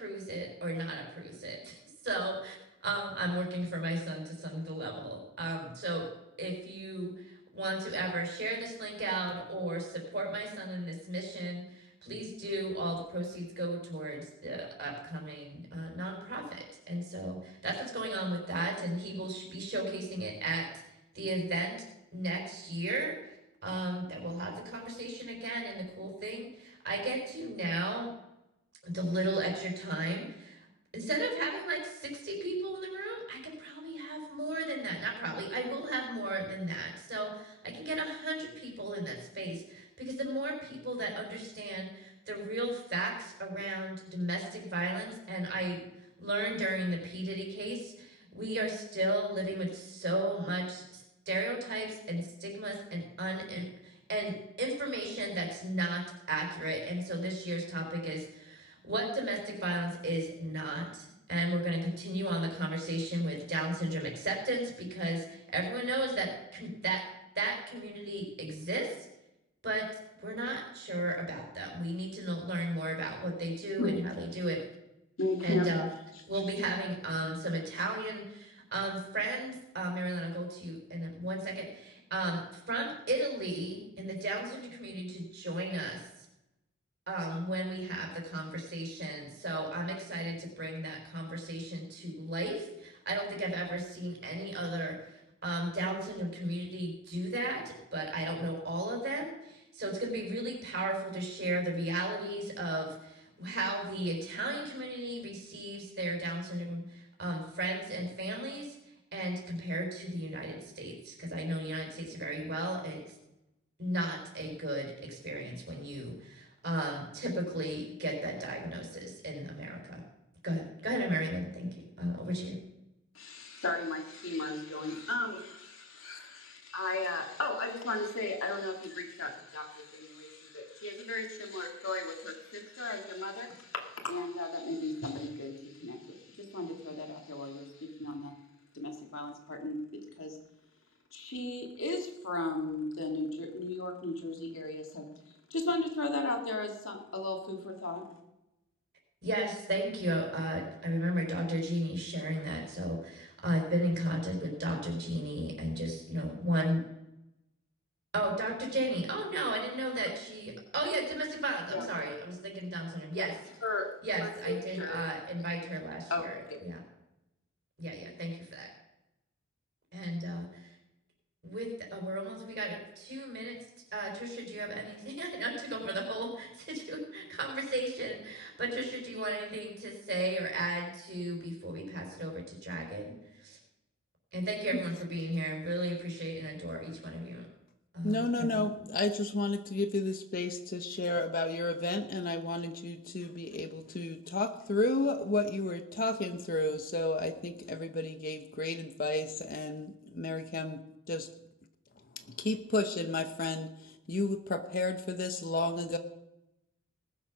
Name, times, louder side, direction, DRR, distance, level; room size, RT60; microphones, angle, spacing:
voice 1, 0.0-1.8 2.0-2.6 2.8-6.1 6.4-20.8 21.1-21.8 22.1-23.4 23.6-28.1 28.8-30.7 30.9-67.0 67.3-69.0 69.6-69.9 70.2-74.6 75.4-75.9 76.3-86.1 87.1-95.0 95.4-108.8 109.1-113.0 113.8-120.0 120.4-122.6 149.2-156.8 158.1-163.3 164.0-166.3 166.6-166.8 167.8-168.7 169.9-170.8 171.4-173.6 173.9-183.6 184.3-187.4 187.9-188.6, right 1 dB, 50° right, 0 dB, 4.4 m, -35 dB
voice 2, 75.2-75.7 123.1-138.3 138.7-140.4 141.1-145.1 145.5-148.0 161.7-161.9 163.1-163.3 163.6-163.9 164.2-165.0 166.1-166.6, left 2 dB, 90° left, 4 dB, 2.5 m, -36 dB
voice 3, 188.0-200.8 201.1-201.3 202.2-206.0, left 2 dB, 45° left, 10 dB, 0.8 m, -32 dB
19.5 x 7.5 x 6.1 m, 0.86 s
head